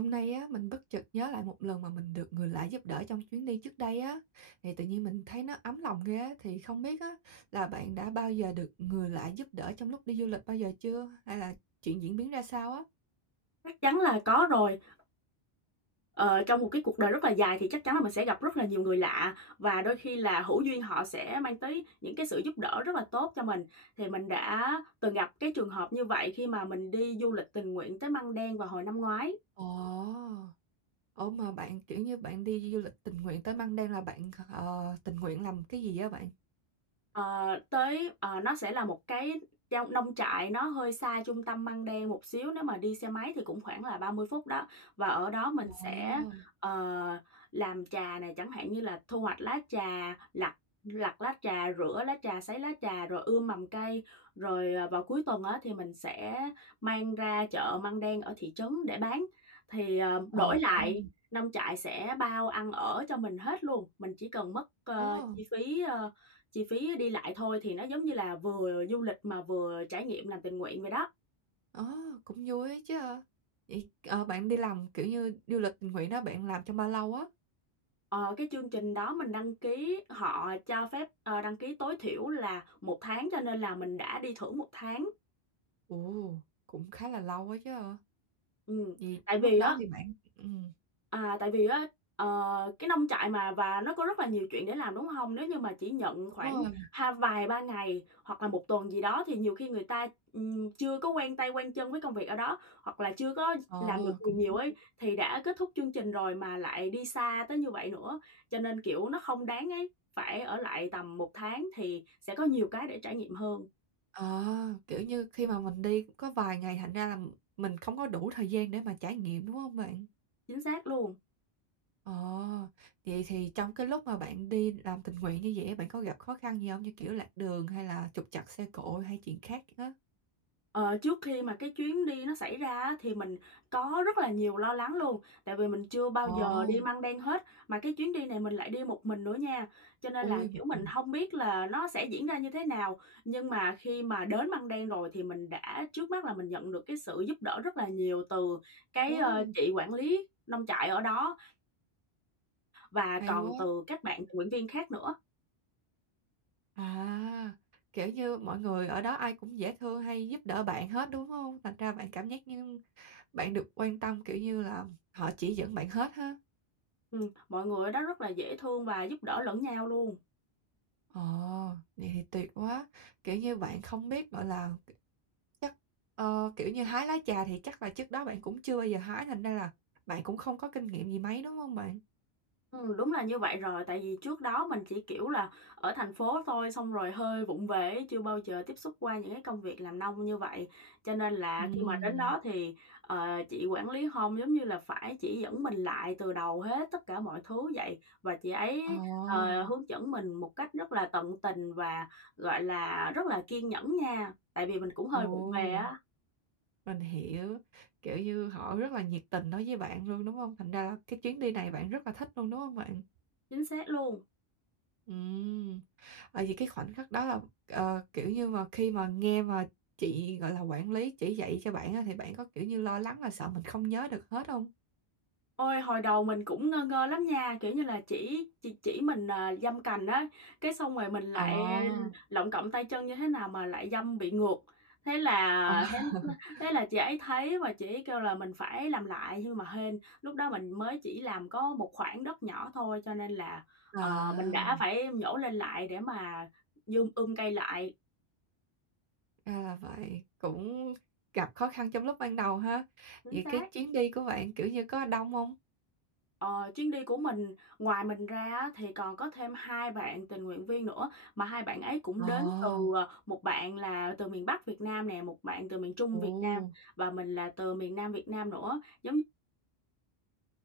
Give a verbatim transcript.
Hôm nay á, mình bất chợt nhớ lại một lần mà mình được người lạ giúp đỡ trong chuyến đi trước đây á, thì tự nhiên mình thấy nó ấm lòng ghê á. Thì không biết á, là bạn đã bao giờ được người lạ giúp đỡ trong lúc đi du lịch bao giờ chưa? Hay là chuyện diễn biến ra sao á? Chắc chắn là có rồi. Ờ, trong một cái cuộc đời rất là dài thì chắc chắn là mình sẽ gặp rất là nhiều người lạ và đôi khi là hữu duyên họ sẽ mang tới những cái sự giúp đỡ rất là tốt cho mình. Thì mình đã từng gặp cái trường hợp như vậy khi mà mình đi du lịch tình nguyện tới Măng Đen vào hồi năm ngoái. Ồ! Ủa, mà bạn, kiểu như, bạn đi du lịch tình nguyện tới Măng Đen là bạn, ờ, tình nguyện làm cái gì á bạn? Ờ, tới ờ, nó sẽ là một cái trong nông trại nó hơi xa trung tâm Măng Đen một xíu, nếu mà đi xe máy thì cũng khoảng là ba mươi phút đó. Và ở đó mình sẽ, Ồ! ờ, làm trà nè, chẳng hạn như là thu hoạch lá trà, lặt lặt lá trà, rửa lá trà, sấy lá trà, rồi ươm mầm cây. Rồi, ờ, vào cuối tuần á thì mình sẽ mang ra chợ Măng Đen ở thị trấn để bán. Thì, ờ, đổi Ồ! lại nông trại sẽ bao ăn ở cho mình hết luôn, mình chỉ cần mất, ơ, Ồ! chi phí, ơ, chi phí đi lại thôi, thì nó giống như là vừa du lịch mà vừa trải nghiệm làm tình nguyện vậy đó. Ồ, cũng vui ấy chứ. Vậy, ờ, bạn đi làm, kiểu như, du lịch tình nguyện đó, bạn làm trong bao lâu á? Ờ, cái chương trình đó mình đăng ký họ cho phép, ờ, đăng ký tối thiểu là một tháng, cho nên là mình đã đi thử một tháng. Ồ, cũng khá là lâu á chứ. Ừm, Vậy tại lúc vì đó á thì bạn ừm. À, tại vì á, ờ, cái nông trại mà và nó có rất là nhiều chuyện để làm, đúng hông? Nếu như mà chỉ nhận Đúng khoảng rồi. ha vài ba ngày hoặc là một tuần gì đó thì nhiều khi người ta, ừm, chưa có quen tay quen chân với công việc ở đó, hoặc là chưa có Ờ, làm được gì cũng nhiều đúng. ấy, thì đã kết thúc chương trình rồi mà lại đi xa tới như vậy nữa, cho nên, kiểu, nó không đáng ấy, phải ở lại tầm một tháng thì sẽ có nhiều cái để trải nghiệm hơn. Ờ, kiểu như, khi mà mình đi có vài ngày thành ra là mình không có đủ thời gian để mà trải nghiệm, đúng hông bạn? Chính xác luôn. Ờ, vậy thì trong cái lúc mà bạn đi làm tình nguyện như vậy á, bạn có gặp khó khăn gì hông? Như kiểu lạc đường hay là trục trặc xe cộ hay chuyện khác á? Ờ, trước khi mà cái chuyến đi nó xảy ra á, thì mình có rất là nhiều lo lắng luôn, tại vì mình chưa bao giờ đi Ồ! Măng Đen hết, mà cái chuyến đi này mình lại đi một mình nữa nha, cho nên là, Ôi, một kiểu, mình mình. hông biết là nó sẽ diễn ra như thế nào. Nhưng mà khi mà đến Măng Đen rồi thì mình đã trước mắt là mình nhận được cái sự giúp đỡ rất là nhiều từ cái, ơ, Ồ! chị quản lý nông trại ở đó. Và Hay còn quá! từ các bạn tình nguyện viên khác nữa. À, kiểu như, mọi người ở đó ai cũng dễ thương hay giúp đỡ bạn hết, đúng hông? Thành ra bạn cảm giác như bạn được quan tâm, kiểu như là, họ chỉ dẫn bạn hết ha. Ừm, mọi người ở đó rất là dễ thương và giúp đỡ lẫn nhau luôn. Ồ, vậy thì tuyệt quá! Kiểu như, bạn không biết, gọi là, chắc, ờ, kiểu như, hái lá trà thì chắc là trước đó bạn cũng chưa bao giờ hái, thành ra là bạn cũng không có kinh nghiệm gì mấy, đúng hông bạn? Ừm, đúng là như vậy rồi, tại vì trước đó mình chỉ, kiểu là, ở thành phố thôi, xong rồi hơi vụng về ấy, chưa bao giờ tiếp xúc qua những cái công việc làm nông như vậy. Cho nên là khi mà đến Ừm. đó thì, ờ, chị quản lý home giống như là phải chỉ dẫn mình lại từ đầu hết tất cả mọi thứ vậy. Và chị ấy, ờ, Ồ! hướng dẫn mình một cách rất là tận tình và, gọi là, rất là kiên nhẫn nha, tại vì mình cũng hơi vụng về Ồ! á. Mình hiểu, kiểu như, họ rất là nhiệt tình đối với bạn luôn, đúng hông? Thành ra là cái chuyến đi này bạn rất là thích luôn, đúng hông bạn? Chính xác luôn. Ừm, ờ, vậy cái khoảnh khắc đó là, ờ, kiểu như mà, khi mà nghe mà chị, gọi là, quản lý chỉ dạy cho bạn á, thì bạn có, kiểu như, lo lắng là sợ mình không nhớ được hết hông? Ôi, hồi đầu mình cũng ngơ ngơ lắm nha, kiểu như là, chỉ chỉ chỉ mình, ờ, giâm cành á, cái xong rồi mình lại À! lọng cọng tay chân như thế nào mà lại giâm bị ngược. Thế Ờ. là thế thế là chị ấy thấy và chị ấy kêu là mình phải làm lại, nhưng mà hên lúc đó mình mới chỉ làm có một khoảng đất nhỏ thôi, cho nên là, ờ, mình đã À! phải nhổ lên lại để mà nhum ươm cây lại. Ra là vậy, cũng gặp khó khăn trong lúc ban đầu ha. Chính Vậy cái xác. chuyến đi của bạn, kiểu như, có đông hông? Ờ, chuyến đi của mình, ngoài mình ra á thì còn có thêm hai bạn tình nguyện viên nữa, mà hai bạn ấy cũng đến từ, Ờ. ờ, một bạn là từ miền Bắc Việt Nam nè, một bạn từ miền Trung Việt Nam Ồ! và mình là từ miền Nam Việt Nam nữa, giống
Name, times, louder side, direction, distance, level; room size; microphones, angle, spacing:
voice 1, 0.0-11.6 11.8-12.8 29.6-30.5 31.2-36.3 45.6-46.4 60.4-61.1 65.0-65.4 71.7-73.2 73.7-77.3 85.9-86.4 86.7-88.0 89.0-90.1 90.4-90.7 96.4-96.9 103.7-104.7 114.1-120.1 122.1-129.9 136.2-136.8 140.2-140.9 149.1-149.5 153.2-153.7 156.8-157.6 157.9-166.4 171.1-174.8 175.6-175.7 176.2-179.7 180.1-182.0 191.6-192.3 198.9-199.7 205.1-205.9 206.9-213.0 215.1-219.7 220.0-224.7 231.3-232.1 235.7-236.7 243.9-244.8 249.5-251.0 251.3-255.6 262.2-262.9 266.1-266.7, right 8 dB, 60° right, 0.7 m, -36 dB
voice 2, 13.6-14.9 16.2-29.4 37.1-39.4 39.7-50.5 50.8-61.0 61.3-71.1 78.1-85.1 88.7-89.0 89.3-89.8 91.1-91.9 92.2-96.6 96.9-109.9 110.2-112.0 112.3-113.7 120.5-121.2 130.7-151.5 152.7-155.2 167.1-170.2 182.7-198.0 198.2-199.0 199.3-206.0 213.5-214.2 225.6-234.6 235.0-243.6 244.0-246.5 246.9-247.9 253.3-253.7 256.4-266.6 267.0-269.2, equal, 20° left, 0.5 m, -33 dB
2.4 x 2.3 x 2.4 m
omnidirectional pair, 1.1 m